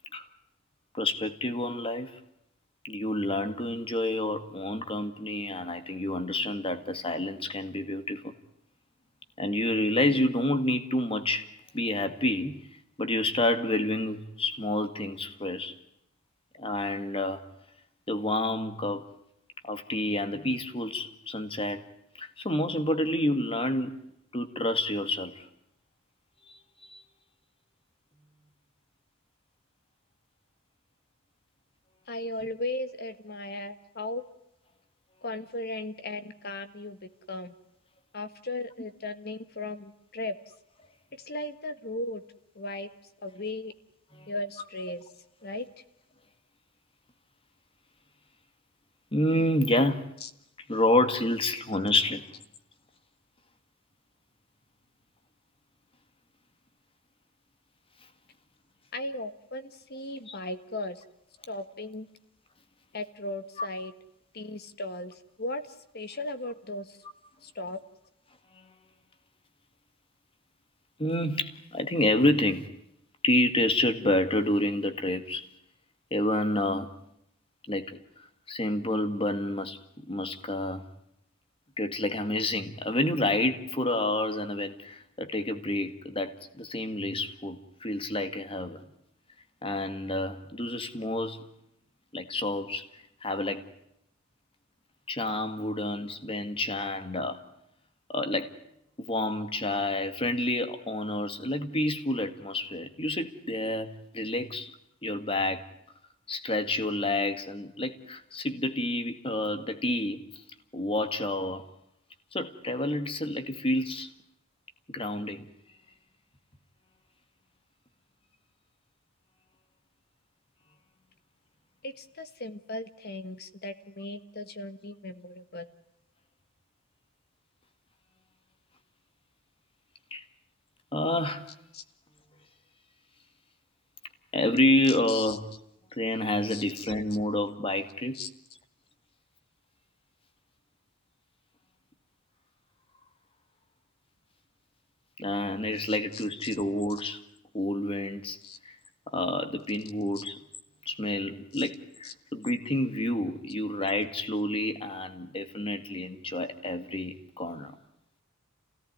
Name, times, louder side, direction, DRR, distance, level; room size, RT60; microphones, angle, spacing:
voice 1, 0.9-2.2 2.8-8.3 9.4-11.5 11.7-15.7 16.6-17.4 18.1-19.1 19.6-21.8 22.2-24.0 24.3-25.5 26.5-26.6 26.9-27.0 44.1-44.3 49.1-50.1 50.7-52.4 60.3-60.4 68.6-68.7 71.0-72.7 73.2-75.5 76.1-76.9 77.7-79.8 80.1-80.9 81.8-88.8 89.6-91.4 92.1-93.7 95.1-97.4 98.1-98.5 99.0-104.8 105.0-105.7 106.3-110.2 110.7-111.6 112.3-114.1 114.9-115.5 130.1-130.2 130.9-131.5 134.3-135.4 135.9-138.2 145.2-147.2 147.5-148.4 148.6-148.8 149.1-150.4 150.9-157.7, left 1 dB, 25° left, 10 dB, 1.9 m, -29 dB
voice 2, 32.1-34.2 35.2-37.0 37.3-37.5 38.1-40.4 41.1-42.2 42.5-42.9 43.2-43.7 44.3-45.1 45.4-45.8 50.2-50.3 58.9-61.0 61.5-62.1 62.9-63.9 64.3-65.6 65.9-67.0 67.4-67.8 121.8-125.7 131.7-131.8 134.9-135.4 136.5-136.9 138.1-138.3 145.7-146.5 148.4-148.6 151.5-151.6 152.0-152.1, left 2 dB, 50° left, 11 dB, 1.6 m, -37 dB
27.5 x 17.5 x 9.5 m, 0.78 s
head